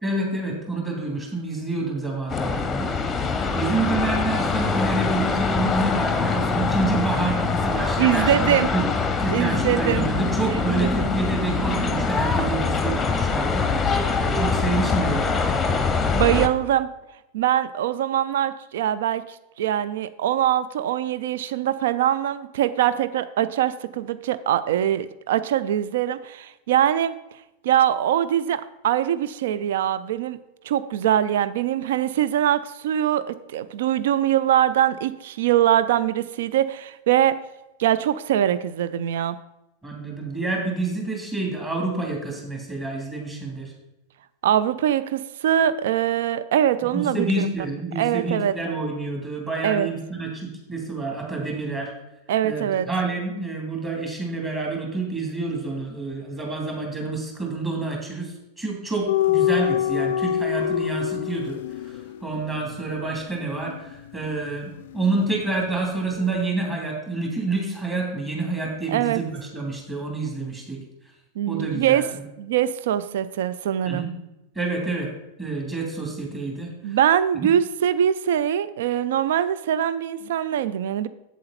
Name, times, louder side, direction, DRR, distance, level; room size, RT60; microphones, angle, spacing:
voice 1, 0.0-3.2 3.5-8.8 9.2-15.6 39.8-43.7 46.9-51.9 52.4-70.8 71.5-72.3 73.8-74.1 74.5-75.1 75.4-77.0 77.3-77.5, right 3 dB, 15° right, 0 dB, 2.7 m, -28 dB
sound 1, 2.3-16.5, left 4 dB, 15° left, 0.8 m, -24 dB
voice 2, 8.0-8.7 9.3-10.1 10.5-11.1 16.1-16.9 17.3-19.2 19.6-27.1 27.6-30.4 30.6-37.4 37.8-39.4 44.4-47.3 48.0-48.6 49.6-49.9 52.3-52.9 68.9-69.2 71.4-72.0 72.4-74.1 76.8-81.1, right 11 dB, 55° right, 15 dB, 0.4 m, -22 dB
sound 2, 59.1-65.8 66.1-66.4, left 11 dB, 55° left, 0.4 m, -27 dB
8.3 x 7.6 x 4.2 m, 0.95 s
figure-of-eight pair, 90°, 0 cm